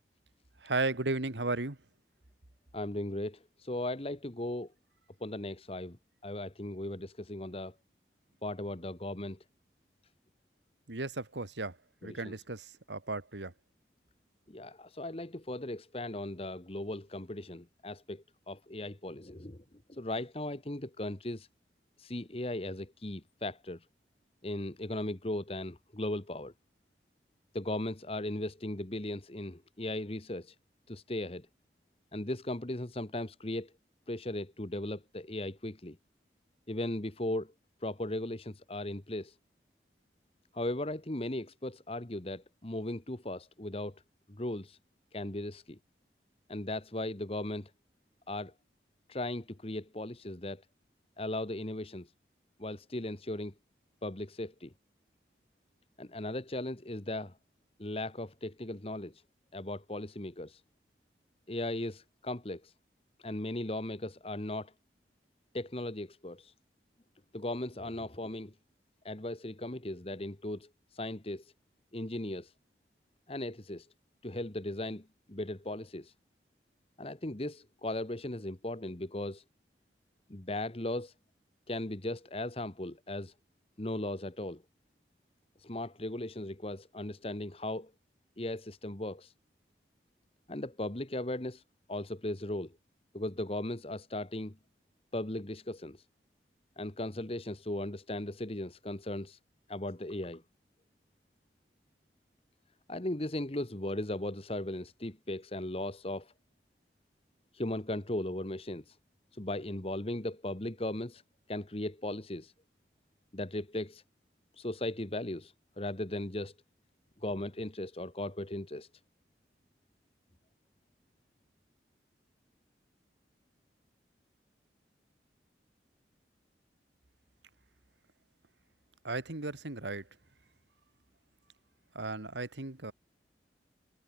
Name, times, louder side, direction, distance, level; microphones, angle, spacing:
voice 1, 0.6-1.8 10.9-11.8 12.0-13.5 129.0-130.1 131.9-132.9, right 2 dB, 90° right, 2.1 m, -35 dB
voice 2, 2.7-4.7 5.2-6.0 6.2-7.7 8.4-9.4 12.0-12.3 14.5-19.6 19.9-21.5 22.0-23.8 24.4-26.5 27.5-30.5 30.9-31.5 32.1-33.7 34.1-36.0 36.7-37.5 37.8-39.3 40.5-44.0 44.3-44.8 45.1-45.8 46.5-47.7 48.3-48.5 49.1-50.6 51.2-52.1 52.6-53.5 54.0-54.7 56.0-57.4 57.8-59.2 59.5-60.6 61.5-62.7 63.2-64.7 65.5-66.5 67.3-68.5 69.0-71.5 71.9-72.5 73.3-73.9 74.2-76.1 77.0-79.4 80.3-81.1 81.7-83.3 83.8-84.6 85.6-87.9 88.4-89.3 90.5-91.6 91.9-92.7 93.1-94.6 95.1-96.0 96.8-99.4 99.7-100.4 102.9-106.3 107.5-109.0 109.3-111.2 111.5-112.5 113.3-114.0 114.6-116.5 117.2-118.9, left 1 dB, 35° left, 1.4 m, -37 dB
head